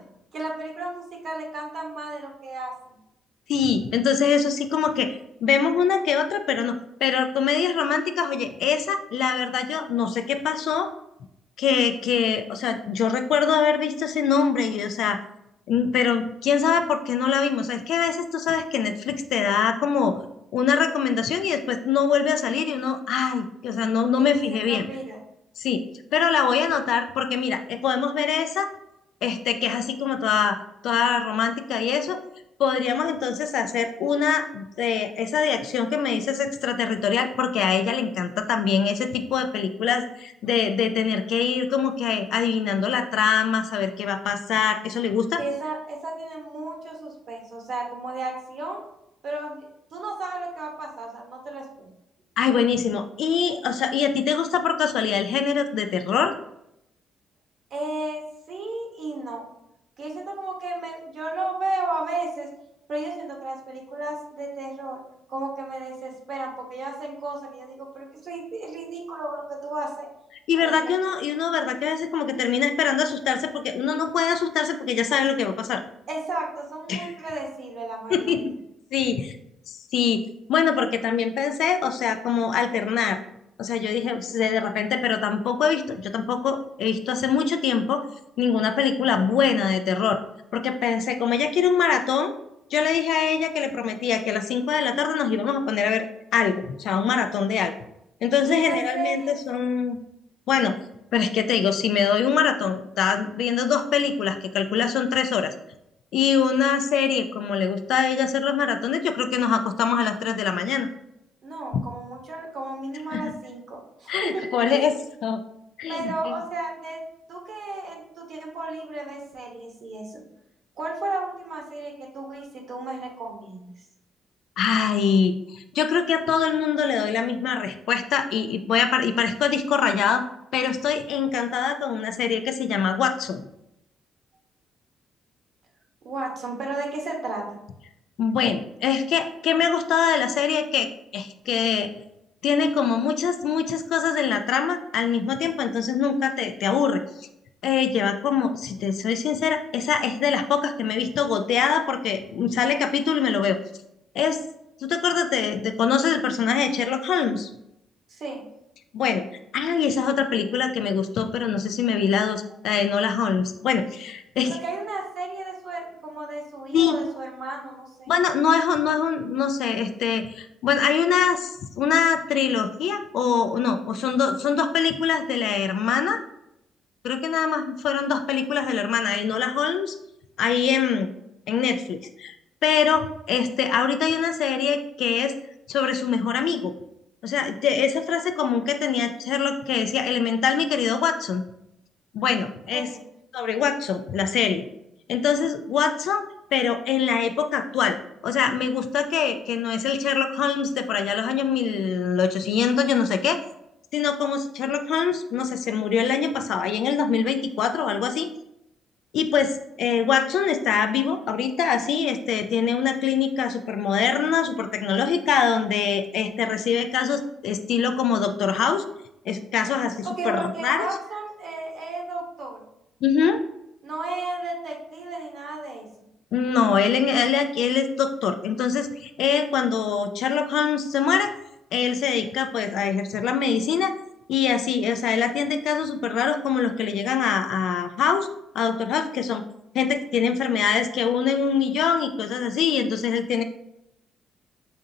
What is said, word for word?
Que las películas musicales cantan más de lo que hacen. Sí, entonces eso sí como que vemos una que otra, pero no. Pero comedias románticas, oye, esa, la verdad yo no sé qué pasó, que, que, o sea, yo recuerdo haber visto ese nombre, y, o sea, pero quién sabe por qué no la vimos. O sea, es que a veces tú sabes que Netflix te da como una recomendación y después no vuelve a salir y uno, ay, o sea, no, no me fijé bien. Sí, pero la voy a anotar porque mira, podemos ver esa, este, que es así como toda, toda romántica y eso. Podríamos entonces hacer una de esa de acción que me dices extraterritorial, porque a ella le encanta también ese tipo de películas de, de tener que ir como que adivinando la trama, saber qué va a pasar, ¿eso le gusta? Esa, esa tiene mucho suspenso, o sea, como de acción, pero tú no sabes lo que va a pasar, o sea, no te lo esperas. Ay, buenísimo. Y, o sea, ¿y a ti te gusta por casualidad el género de terror? Eh, sí y no. Que yo siento como que me, yo lo veo a veces, pero yo siento que las películas de terror como que me desesperan porque ellos hacen cosas que yo digo, pero que eso es ridículo lo que tú haces. Y verdad que uno, y uno, verdad que a veces como que termina esperando asustarse porque uno no puede asustarse porque ya sabe lo que va a pasar. Exacto, son muy predecibles la mayoría. Sí, sí. Bueno, porque también pensé, o sea, como alternar. O sea, yo dije de repente, pero tampoco he visto, yo tampoco he visto hace mucho tiempo ninguna película buena de terror, porque pensé, como ella quiere un maratón, yo le dije a ella que le prometía que a las cinco de la tarde nos íbamos a poner a ver algo, o sea, un maratón de algo. Entonces, generalmente son, bueno, pero es que te digo, si me doy un maratón, está viendo dos películas que calcula son tres horas, y una serie, como le gusta a ella hacer los maratones, yo creo que nos acostamos a las tres de la mañana. No, como mucho, como mínimo a las cinco. Por eso. Pero, o sea, de, tú que en tu tiempo libre ves series y eso, ¿cuál fue la última serie que tú viste y tú me recomiendas? Ay, yo creo que a todo el mundo le doy la misma respuesta y, y, voy a, y parezco disco rayado, pero estoy encantada con una serie que se llama Watson. Watson, ¿pero de qué se trata? Bueno, es que, ¿qué me ha gustado de la serie? Que es que tiene como muchas, muchas cosas en la trama al mismo tiempo, entonces nunca te, te aburre. Eh, lleva como, si te soy sincera, esa es de las pocas que me he visto goteada porque sale capítulo y me lo veo. Es, ¿tú te acuerdas, te, te conoces el personaje de Sherlock Holmes? Sí. Bueno, ay, esa es otra película que me gustó, pero no sé si me vi la dos, la de Enola Holmes. Bueno. Es, porque hay una serie de su, como de su hijo, sí. De su hermano, no sé. Bueno, no es, no es un, no sé, este, bueno, hay unas, una trilogía, o no, o son, do, son dos películas de la hermana, creo que nada más fueron dos películas de la hermana, de Enola Holmes, ahí en, en Netflix, pero este, ahorita hay una serie que es sobre su mejor amigo, o sea, esa frase común que tenía Sherlock que decía, elemental mi querido Watson, bueno, es sobre Watson, la serie, entonces Watson, pero en la época actual. O sea, me gusta que, que no es el Sherlock Holmes de por allá los años mil ochocientos, yo no sé qué, sino como Sherlock Holmes, no sé, se murió el año pasado, ahí en el dos mil veinticuatro o algo así. Y pues eh, Watson está vivo ahorita, así, este, tiene una clínica súper moderna, súper tecnológica, donde este, recibe casos estilo como Doctor House, es, casos así súper raros. Watson eh, es doctor, uh-huh. No es detective ni nada de eso. No, él, él, él es doctor. Entonces, él, cuando Sherlock Holmes se muere, él se dedica pues a ejercer la medicina y así, o sea, él atiende casos súper raros como los que le llegan a, a House, a Doctor House, que son gente que tiene enfermedades que unen un millón y cosas así, y entonces él tiene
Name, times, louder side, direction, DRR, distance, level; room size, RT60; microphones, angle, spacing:
voice 1, 0.3-2.7 24.2-24.4 24.7-25.2 45.4-48.8 49.2-51.9 57.7-58.2 58.5-59.4 60.0-62.5 62.9-65.0 65.3-70.1 70.6-70.8 76.1-78.4 98.4-99.4 111.4-114.8 115.9-117.0 117.3-120.2 120.8-123.7 136.0-137.6 158.1-158.5 164.5-168.1 192.7-193.1 220.0-222.6 223.8-225.9, right 2 dB, 60° right, 1 dB, 1.0 m, -33 dB
voice 2, 3.5-10.9 11.6-15.2 15.7-20.1 20.5-24.9 25.6-25.8 26.1-28.7 29.2-30.6 30.8-32.2 32.6-45.4 52.4-56.3 70.5-75.8 76.9-77.1 78.1-78.4 78.9-79.4 79.7-80.2 80.5-83.2 83.6-88.0 88.4-90.2 90.5-92.4 92.7-96.1 96.3-97.7 98.2-100.0 100.5-100.7 101.1-105.5 106.1-110.9 111.7-111.8 113.1-113.2 114.1-114.9 115.2-115.4 115.8-116.3 124.6-130.2 130.5-133.4 138.2-141.9 142.4-147.0 147.6-153.6 154.2-154.4 154.8-157.5 158.9-159.2 159.5-164.5 166.7-167.0 168.1-176.2 177.0-180.0 180.4-181.1 181.5-182.3 182.6-185.3 185.7-186.7 187.2-191.4 192.1-192.9 193.3-194.6 195.1-196.2 196.5-198.0 198.2-203.4 203.9-208.3 209.1-218.8 219.3-220.9 223.0-223.4 226.3-231.3 231.7-233.9 234.3-238.3 238.5-239.4 239.7-243.4, left 7 dB, 80° left, 8 dB, 0.3 m, -23 dB
5.0 x 2.6 x 2.7 m, 0.81 s
cardioid pair, 90°, 0 cm